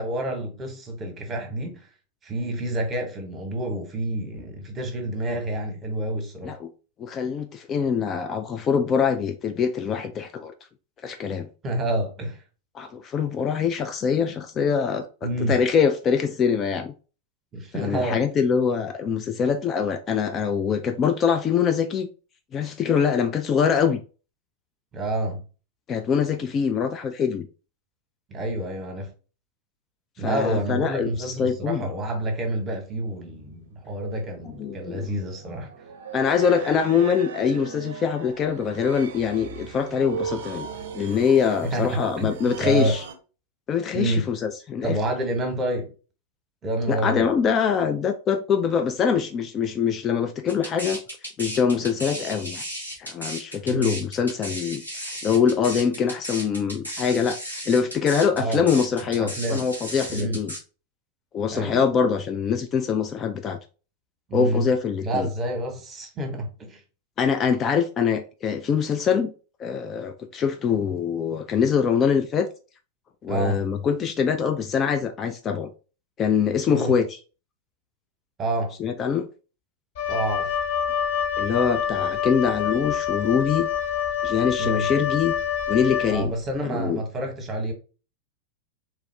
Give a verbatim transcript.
ورا قصة الكفاح دي في في ذكاء في الموضوع، وفي في تشغيل دماغ يعني حلو قوي لا الصراحة. وخلينا متفقين ان ابو غفور البرعي بيقتل بيقتل الواحد ضحك برضه مفيهاش كلام. اه. ابو غفور البرعي شخصيه شخصيه امم تاريخيه في تاريخ السينما يعني. فمن اه. الحاجات اللي هو المسلسلات لا هو انا انا وكانت برضه طالعه في منى زكي، مش عارف تفتكر ولا لا لما كانت صغيره قوي. اه. كانت منى زكي فيه مرات احمد حلمي. ايوه ايوه عارف. ف... لا هو انا بقول فلا لك المسلسل السيطرة. الصراحة، وعبلة كامل بقى فيه، والحوار ده كان كان لذيذ الصراحة. انا عايز اقول لك انا عموما اي مسلسل فيه عبلة كامل ببقى غالبا يعني اتفرجت عليه واتبسطت منه، لان هي بصراحه ما ما بتخيش اه. ما بتخيش في امم مسلسل من طب الاخر. وعادل امام طيب؟ يا لا نهار عادل ابيض. امام ده ده ده التوب بقى، بس انا مش مش مش مش لما بفتكر له حاجه مش بتبقى مسلسلات قوي يعني. انا مش فاكر له مسلسل لو اقول اه ده يمكن احسن حاجه، لا اللي بفتكرها له افلام اه. ومسرحيات، طبعا هو افلام. فظيع في الاثنين. امم ومسرحيات ايوه. برضه عشان الناس بتنسى المسرحيات بتاعته، هو فظيع امم في لا الاثنين. ازاي بس. انا انت عارف انا في مسلسل آه كنت شفته كان نزل رمضان اللي فات اه. وما كنتش تابعته قوي، بس انا عايز عايز اتابعه. كان اسمه اخواتي، اه. سمعت عنه؟ اه عارف. اللي هو بتاع كندا علوش وروبي جيهان امم الشماشرجي ونيلي اه كريم بس انا ما ما كانوا. اتفرجتش عليه.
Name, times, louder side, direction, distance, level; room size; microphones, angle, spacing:
voice 1, 0.0-1.8 2.2-6.6 11.6-12.4 15.2-15.6 17.5-18.2 24.9-25.4 28.3-29.1 30.2-35.7 41.7-42.3 42.6-42.9 43.9-44.3 44.8-45.9 46.6-47.3 53.7-54.0 58.4-58.6 59.2-59.6 60.1-60.4 61.5-61.8 64.3-64.7 65.0-66.8 73.3-73.6 76.7-76.9 78.4-78.7 80.1-80.5 84.6-84.9 86.1-87.7, right 1 dB, 20° right, 1.0 m, -28 dB
voice 2, 7.0-10.5 11.0-11.5 12.7-16.9 17.7-22.1 22.5-24.0 25.9-27.5 30.2-31.9 34.4-35.1 36.1-40.7 40.9-43.0 43.7-45.0 46.9-51.0 51.4-52.6 53.0-60.5 61.3-63.6 64.3-65.3 67.2-69.3 69.6-72.5 73.2-75.7 76.2-77.1 78.8-79.3 81.4-83.7 84.2-85.3 85.7-86.3 86.6-87.0, left 6 dB, 25° left, 0.3 m, -24 dB
sound 1, 32.6-32.7 33.9-43.1, right 6 dB, 55° right, 0.5 m, -38 dB
sound 2, 50.5-60.6, equal, 85° left, 1.1 m, -35 dB
Wind instrument woodwind instrument, 79.9-86.5, left 8 dB, 55° left, 1.4 m, -26 dB
3.3 x 2.3 x 3.3 m
figure-of-eight pair, 90°, 0 cm